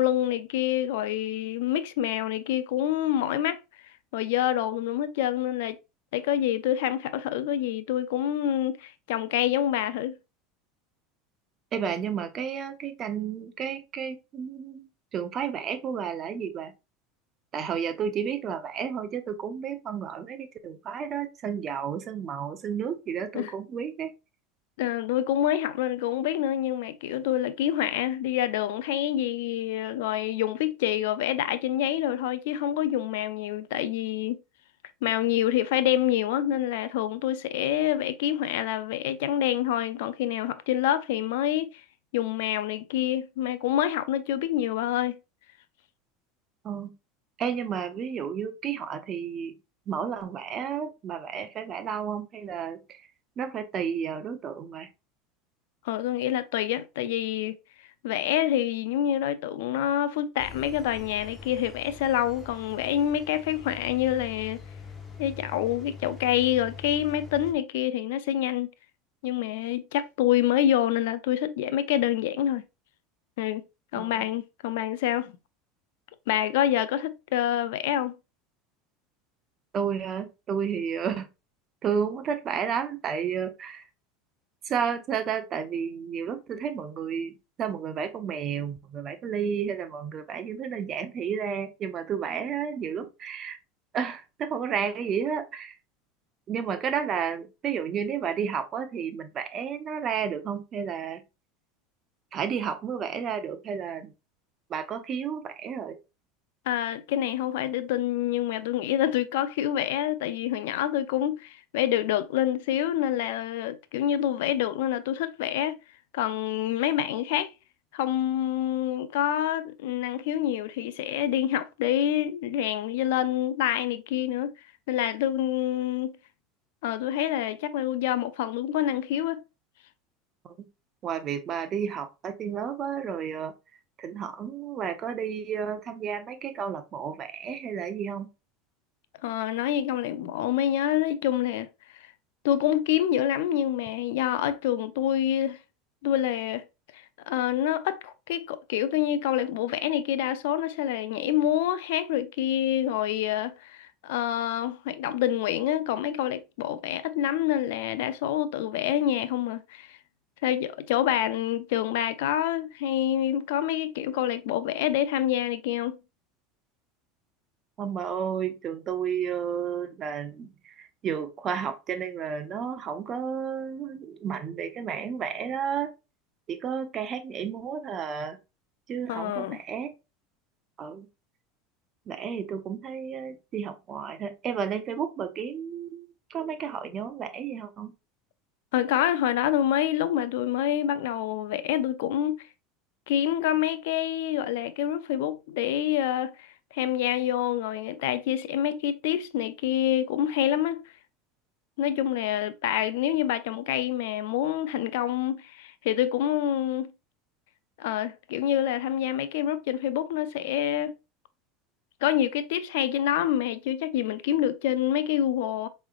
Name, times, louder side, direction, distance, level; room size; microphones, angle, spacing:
voice 1, 0.0-3.6 4.1-5.8 6.1-10.2 23.3-23.5 24.8-34.4 35.0-41.8 42.1-45.2 55.8-57.6 58.0-64.6 65.2-68.7 69.2-72.6 73.4-73.6 73.9-75.3 76.3-78.1 106.7-115.8 116.1-117.5 117.9-124.5 124.9-126.2 126.8-129.4 139.2-141.7 141.9-142.1 142.4-145.6 146.0-146.6 146.9-160.0 160.4-166.0 179.1-179.6 188.7-192.4 193.1-200.9 201.8-206.9 207.8-210.9 212.0-215.7, left 11 dB, 80° left, 0.4 m, -27 dB
voice 2, 11.7-16.7 17.5-24.1 46.6-46.9 47.4-49.6 49.9-53.1 53.4-54.9 73.9-74.3 79.7-81.3 81.8-83.8 84.7-93.6 93.9-95.8 96.5-101.2 102.3-104.1 104.7-106.0 130.4-130.7 131.0-133.5 134.0-138.3 167.8-175.9 176.5-178.4 178.9-179.9 180.8-181.1 182.1-187.9, right 7 dB, 40° right, 0.7 m, -32 dB
Engine, 60.4-67.5, left 5 dB, 20° left, 0.9 m, -44 dB
4.7 x 3.1 x 2.4 m
supercardioid pair, 110°, 0 cm